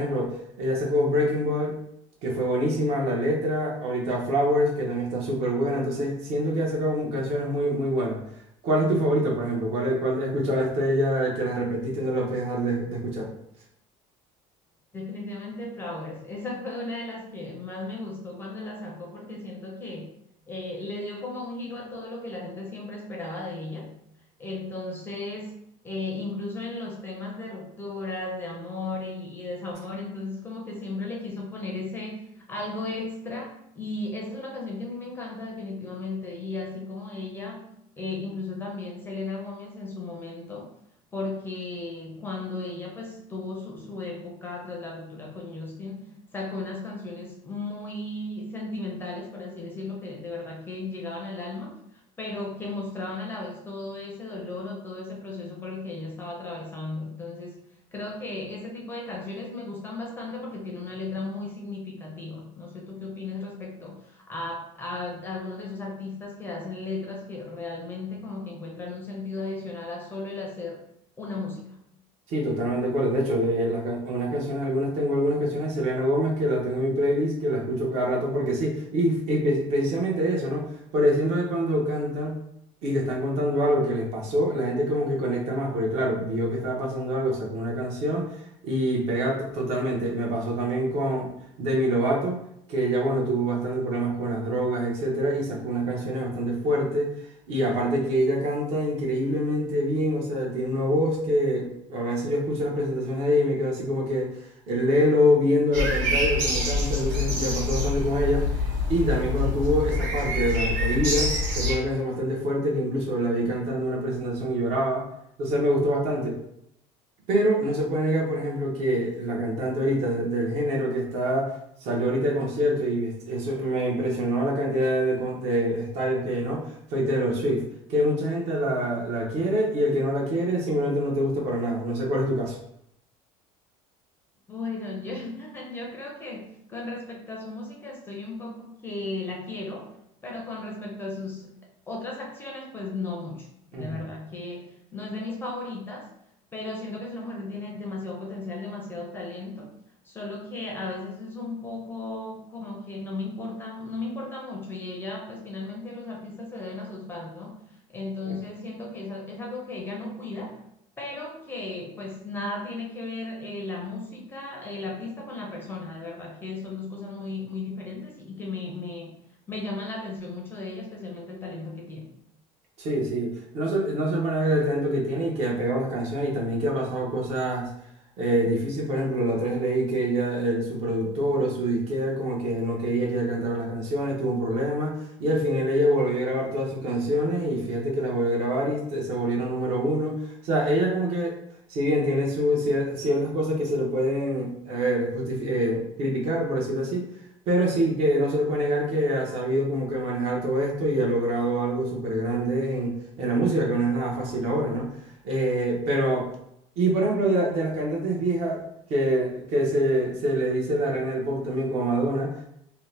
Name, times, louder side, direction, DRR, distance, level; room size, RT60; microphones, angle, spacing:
voice 1, 0.0-1.8 2.2-8.2 8.6-13.3 72.3-80.7 80.9-82.4 82.8-88.3 88.6-91.3 91.6-92.4 92.7-97.1 97.5-108.5 108.9-115.0 115.4-116.3 117.3-121.5 121.8-126.6 126.9-127.6 127.9-132.6 143.7-144.0 158.3-158.4 172.8-177.7 178.2-191.4 191.7-197.1 197.5-204.9 205.2-206.3 206.8-208.6 208.9-212.5, equal, 50° right, -1 dB, 0.7 m, -25 dB
voice 2, 14.9-20.1 20.5-24.0 24.4-37.7 38.0-40.7 41.1-51.8 52.2-57.6 57.9-70.8 71.2-71.8 134.5-140.0 140.2-141.6 141.9-146.1 146.5-149.7 150.0-160.6 161.0-169.1 169.5-172.1, left 3 dB, 15° left, -1 dB, 0.5 m, -35 dB
sound 1, 105.7-111.8, left 2 dB, 80° right, 1.1 m, -26 dB
2.7 x 2.0 x 3.1 m, 0.75 s
cardioid pair, 155°, 13 cm